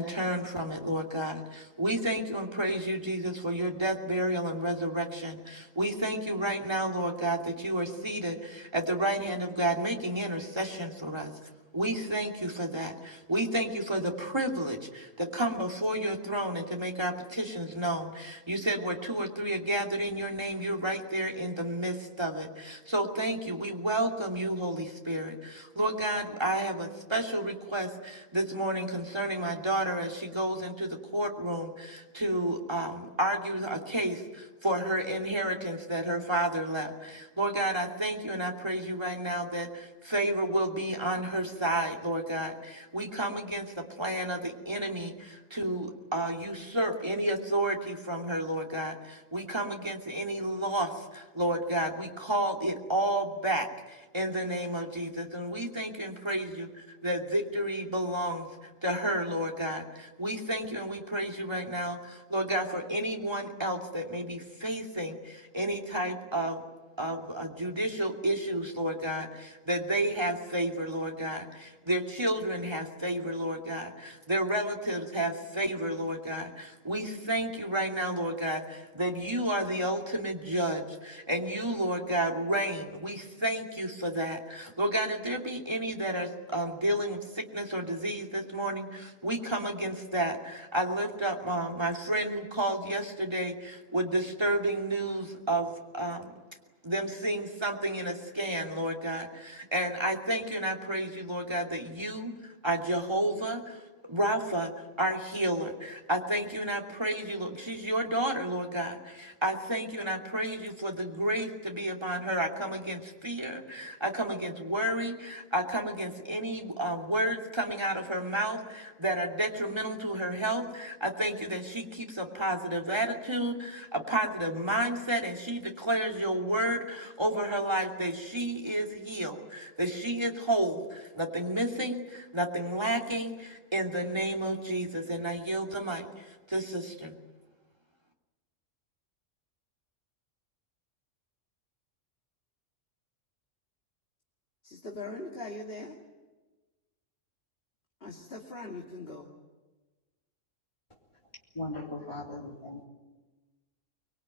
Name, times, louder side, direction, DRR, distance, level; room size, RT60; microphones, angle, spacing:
voice 1, 0.0-11.3 11.7-66.6 67.0-96.3 96.8-103.8 104.1-104.7 105.0-137.2, right 1 dB, 20° right, 1 dB, 2.9 m, -31 dB
voice 2, 144.6-146.0 148.0-149.3, left 2 dB, 50° left, 0 dB, 2.7 m, -41 dB
voice 3, 151.6-152.8, left 2 dB, 25° left, -2 dB, 3.7 m, -38 dB
25.5 x 22.0 x 9.3 m, 1.2 s
omnidirectional pair, 1.3 m